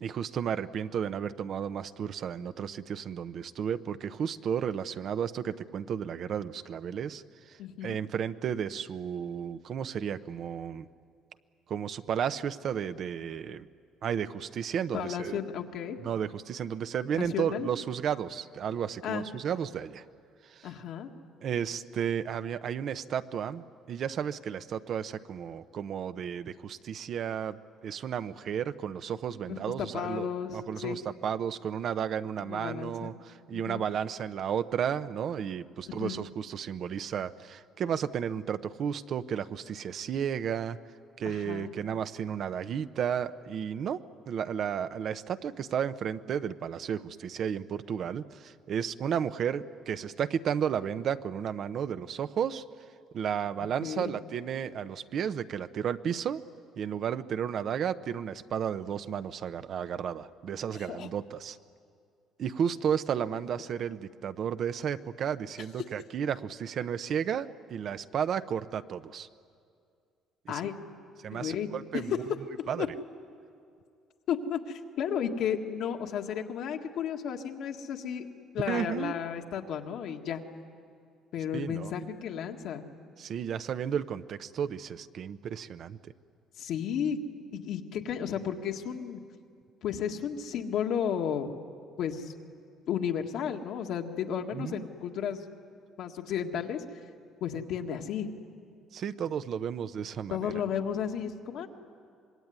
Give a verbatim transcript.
Y justo me arrepiento de no haber tomado más tours en otros sitios en donde estuve, porque justo relacionado a esto que te cuento de la Guerra de los Claveles, Ujú. enfrente de su, ¿cómo sería? Como, como su palacio esta de, de, ay, de justicia, en donde se, Palacio, ok. no, de justicia, en donde se vienen todos Nacional. los juzgados, algo así como los Ah, juzgados de allá. ajá. Este, había, hay una estatua, y ya sabes que la estatua esa como, como de, de justicia es una mujer con los ojos Los ojos vendados, o sea, lo- no, tapados, con los ojos sí. tapados, con una daga en una Una balanza. mano y una Ujú, balanza en la otra, ¿no? Y pues todo eso ujú. justo simboliza que vas a tener un trato justo, que la justicia es ciega, que, que Ajá. nada más tiene una daguita, y no. La, la- la estatua que estaba enfrente del Palacio de Justicia ahí en Portugal es una mujer que se está quitando la venda con una mano de los ojos, la Ok. balanza la tiene a los pies de que la tiró al piso y en lugar de tener una daga tiene una espada de dos manos agar- agarrada, de esas grandotas. Y justo esta la manda a ser el dictador de esa época diciendo que aquí la justicia no es ciega y la espada corta a todos. Y se, Ay, se me hace un güey. golpe muy, muy padre. Claro, y que no, o sea, sería como, ay, qué curioso, así no es así la, la estatua, ¿no? Y ya. Pero el Sí, mensaje ¿no? que lanza, Sí, ya sabiendo el contexto dices, qué impresionante. sí, y, y qué, ca- o sea, porque es un, pues es un símbolo, pues, universal, ¿no? O sea, ti- o al menos en Ujú. culturas más occidentales, pues se entiende así. Sí, todos lo vemos de esa Todos manera. lo vemos así, es como, ah,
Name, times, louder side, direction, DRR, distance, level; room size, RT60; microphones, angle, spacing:
voice 1, 0.0-10.9 11.7-13.7 14.0-15.4 16.0-20.0 20.4-20.7 21.4-27.6 27.8-40.8 41.2-44.0 44.3-52.6 53.1-56.4 56.8-61.6 62.4-69.3 70.4-70.6 71.2-72.2 72.7-72.9 78.7-79.1 81.5-81.9 83.2-86.1 94.5-94.9 98.9-100.5, right 8 dB, 55° right, 11 dB, 0.8 m, -33 dB
voice 2, 7.6-8.0 14.9-16.0 17.1-17.7 19.0-19.2 20.6-21.1 29.5-31.0 32.4-33.1 33.5-33.8 35.9-36.2 41.2-41.7 53.6-54.0 60.9-61.1 70.5-70.7 71.3-71.7 71.9-72.2 72.8-72.9 74.3-78.3 78.5-80.4 81.3-82.8 86.6-87.2 87.5-89.2 89.8-91.5 92.0-92.3 92.9-95.5 96.0-96.8 97.4-98.3 100.3-101.7, left 8 dB, 70° left, 3 dB, 1.8 m, -33 dB
25.5 x 21.0 x 9.6 m, 2.3 s
cardioid pair, 100°, 0 cm